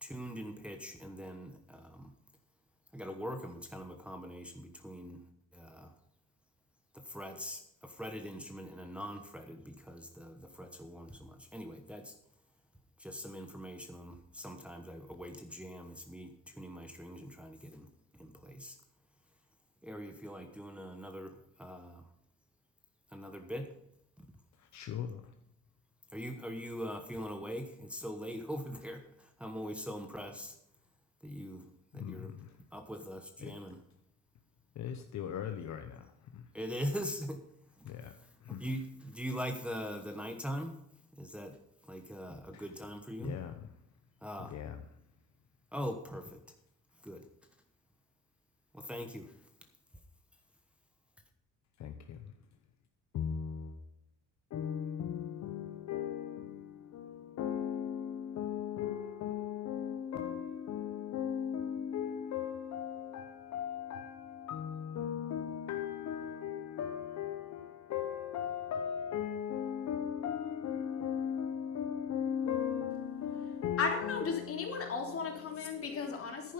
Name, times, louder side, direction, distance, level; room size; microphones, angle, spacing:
voice 1, 0.0-2.1 2.9-5.2 5.5-5.9 6.9-12.2 13.0-18.8 19.8-22.1 23.1-23.7 24.2-24.3 26.1-30.6 31.2-31.7 31.9-32.3 32.7-33.8 36.5-37.4 37.8-40.8 41.1-41.6 41.8-43.4 44.2-44.5 45.7-46.4 47.0-47.3 48.7-49.4, equal, 5° right, 1.1 m, -42 dB
voice 2, 24.7-25.2 31.9-32.5 33.4-33.6 34.8-36.0 36.3-36.4 37.8-38.1 38.4-38.6 42.5-42.6 43.2-43.5 44.5-44.8 51.8-52.2 53.1-53.8 54.5-75.0 75.9-76.1, left 8 dB, 65° left, 1.0 m, -37 dB
voice 3, 73.8-76.5, left 5 dB, 50° left, 3.1 m, -35 dB
11.0 x 9.4 x 5.2 m
cardioid pair, 145°, 30 cm